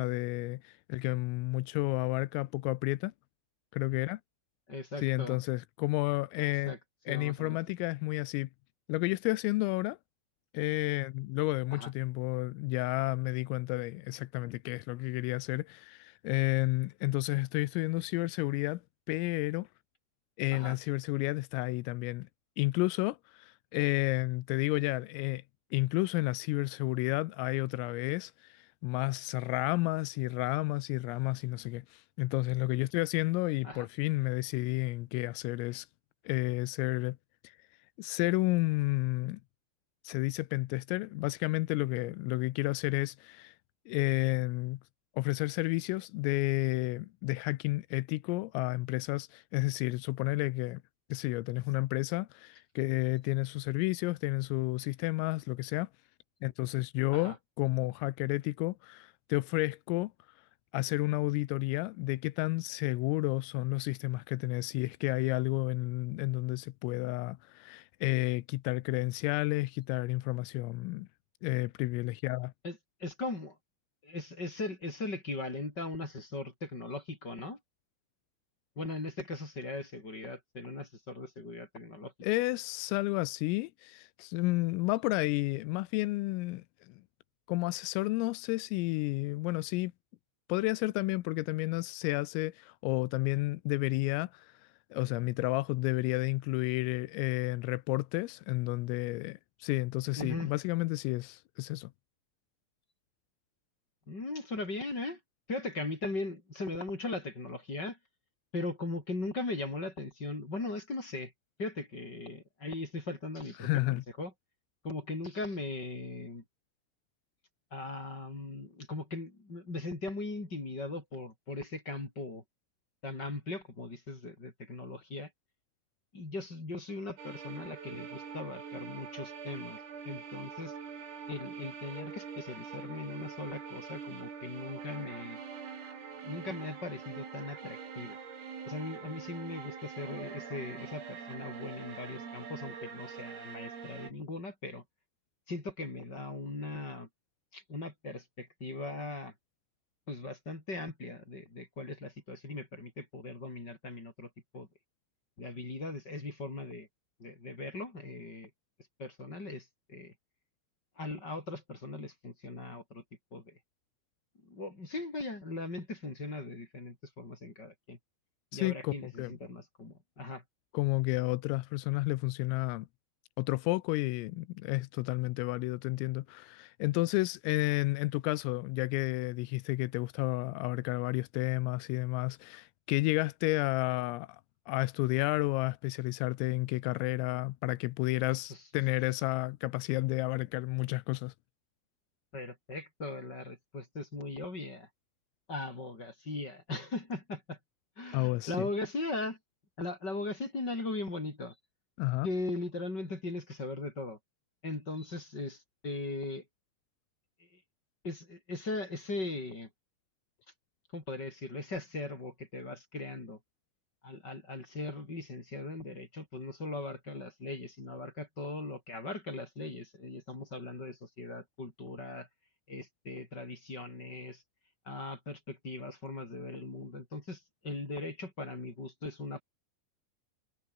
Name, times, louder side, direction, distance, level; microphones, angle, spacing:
voice 1, 0.0-3.1 3.7-4.2 5.0-6.7 7.1-8.5 8.9-10.0 10.5-18.8 19.1-19.7 20.4-22.3 22.6-25.4 25.7-35.9 36.3-37.2 37.4-37.6 38.0-39.4 40.0-43.5 43.9-44.8 45.2-50.8 51.1-55.9 56.4-60.1 60.7-71.1 71.4-72.5 82.2-87.0 87.5-89.9 90.5-94.5 94.9-101.9 113.6-114.0 168.5-169.3 170.7-172.9 173.4-184.4 184.7-191.3 198.1-198.7 202.0-202.3, left 21 dB, 90° left, 3.5 m, -31 dB
voice 2, 4.7-5.4 6.7-6.8 7.1-7.6 11.7-11.9 20.5-20.8 33.6-33.9 57.1-57.4 72.6-73.6 74.0-77.6 78.8-82.1 100.2-100.5 104.1-105.2 105.5-108.0 108.5-111.3 111.6-114.3 114.8-116.4 117.7-122.4 123.0-125.3 126.1-129.8 130.0-130.7 131.3-135.4 136.2-138.2 138.7-144.8 145.5-147.1 147.5-149.3 150.1-154.7 155.4-156.9 157.2-158.5 159.0-160.1 161.0-163.0 163.3-163.6 164.4-168.0 168.5-170.4 188.5-188.6 192.3-194.9 195.5-197.6 198.0-199.4 199.8-201.5 202.2-204.2 204.6-206.4 208.0-209.7 210.9-213.4 214.0-222.3 222.7-224.4 224.9-229.4, left 2 dB, 20° left, 4.9 m, -39 dB
sound 1, 127.2-144.1, right 6 dB, 80° right, 8.3 m, -44 dB
omnidirectional pair, 5.9 m